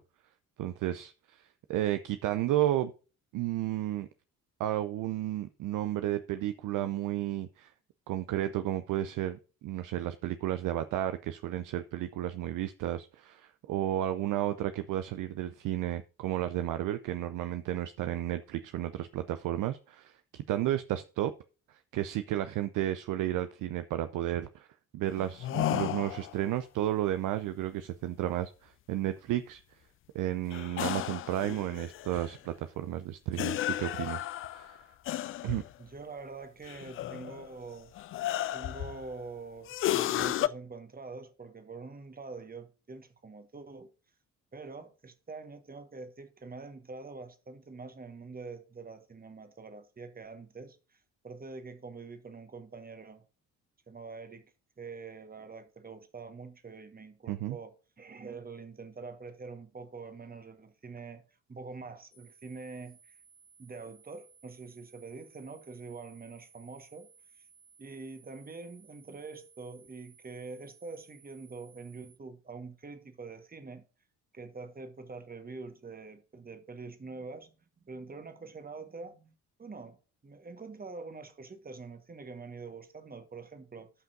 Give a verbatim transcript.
Entonces, eh, quitando mm, algún nombre de película muy concreto, como puede ser, no sé, las películas de Avatar, que suelen ser películas muy vistas, o alguna otra que pueda salir del cine, como las de Marvel, que normalmente no están en Netflix o en otras plataformas, quitando estas top, que sí que la gente suele ir al cine para poder ver las- los nuevos estrenos, todo lo demás yo creo que se centra más en Netflix, en Amazon Prime o en estas plataformas de streaming. ¿Tú qué opinas? Yo la verdad que tengo, tengo sentimientos encontrados porque por un lado yo pienso como tú, pero este año tengo que decir que me he adentrado bastante más en el mundo de, de la cinematografía que antes. Aparte de que conviví con un compañero, se llamaba Eric, que la verdad que le gustaba mucho y me Ujú, inculcó el intentar apreciar un poco menos el cine, un poco más el cine de autor, no sé si se le dice, ¿no? Que es igual menos famoso. Y también entre esto y que he estado siguiendo en YouTube a un crítico de cine que te hace pues, las reviews de, de pelis nuevas, pero entre una cosa y la otra, bueno, me- he encontrado algunas cositas en el cine que me han ido gustando. Por ejemplo,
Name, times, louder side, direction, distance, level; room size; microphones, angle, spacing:
voice 1, 0.6-2.9 3.3-4.1 4.6-7.7 8.1-21.3 21.7-24.7 24.9-29.6 30.1-34.2 34.5-34.8 35.4-35.6 57.3-57.6, right 13 dB, 45° right, 0.6 m, -32 dB
sound 1, 25.2-26.4 30.5-32.4 33.4-35.7 36.7-37.5 37.9-39.1 39.7-40.5, left 13 dB, 30° left, 0.4 m, -33 dB
voice 2, 35.8-37.9 38.5-43.9 44.5-51.0 51.2-53.2 53.9-54.5 54.8-61.2 61.5-63.2 63.6-67.1 67.4-67.5 67.8-73.8 74.3-80.0 80.2-83.9, right 4 dB, 20° right, 1.4 m, -45 dB
sound 2, 62.1-72.1, right 6 dB, 75° left, 4.0 m, -60 dB
17.0 x 5.7 x 2.6 m
figure-of-eight pair, 45°, 43 cm